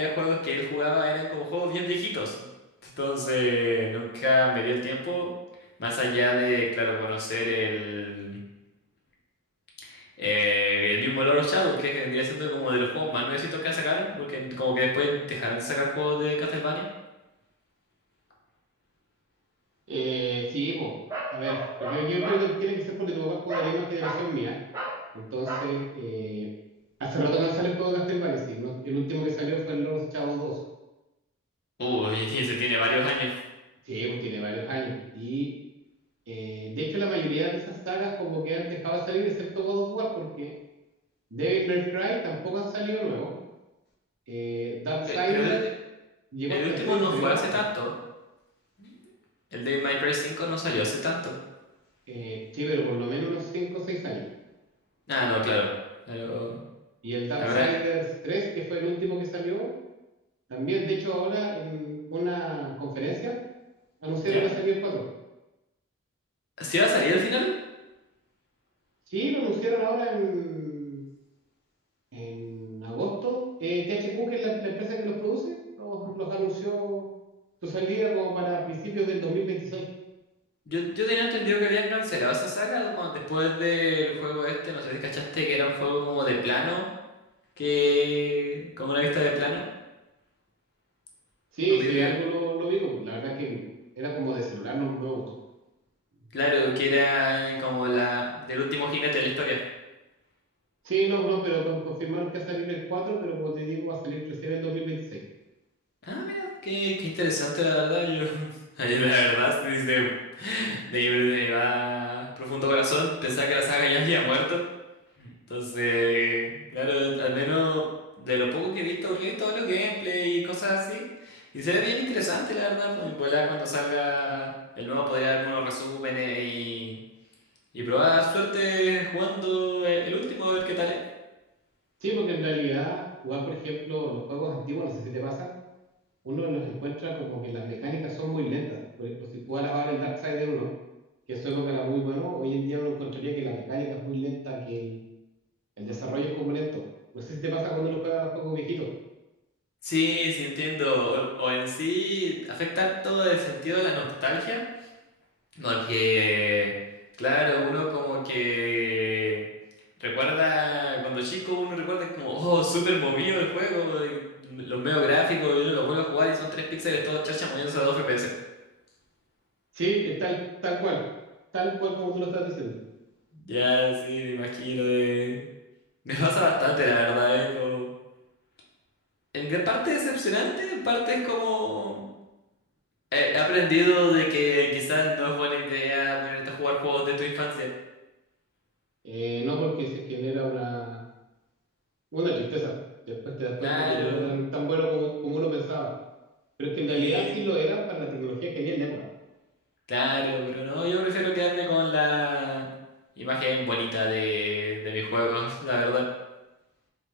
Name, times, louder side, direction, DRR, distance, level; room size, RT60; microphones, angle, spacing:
voice 1, 0.0-2.4 2.8-5.3 5.8-8.4 9.8-16.9 31.8-33.3 45.1-45.6 46.5-47.9 48.8-48.9 49.5-51.3 55.1-55.7 56.1-56.6 57.4-57.7 64.2-64.5 66.6-67.5 80.7-86.9 87.6-89.7 91.7-92.1 96.3-99.6 106.1-108.5 108.8-114.6 115.2-117.8 118.2-124.5 124.8-127.0 127.7-131.0 149.8-154.6 155.6-156.7 157.2-159.5 160.0-168.3 173.3-175.5 176.0-177.9 179.3-182.1 183.1-187.7 193.6-194.4 196.9-197.4 199.9-202.7 203.2-206.1, left 1 dB, 50° left, -2 dB, 0.6 m, -26 dB
voice 2, 19.9-20.9 21.3-24.6 25.1-26.5 27.0-30.6 33.9-35.5 36.3-40.5 41.3-43.3 44.3-45.6 46.3-47.4 52.1-54.2 57.0-59.7 60.5-63.4 64.0-65.0 69.1-71.0 72.1-77.1 77.6-79.8 91.6-93.6 94.0-95.2 100.8-105.2 132.0-135.5 136.2-139.1 139.5-140.7 141.3-145.0 145.8-146.8 147.1-148.9 169.8-170.4 170.6-171.0 171.5-172.8 189.0-191.0 192.1-192.7 193.1-195.9 196.6-199.0, right 2 dB, 70° right, -2 dB, 0.7 m, -29 dB
Bark, 21.1-22.5 23.5-23.7 24.0-24.3 24.7-25.0 25.5-25.7, right 2 dB, 15° right, 0.3 m, -33 dB
3.1 x 2.1 x 3.2 m, 0.99 s
head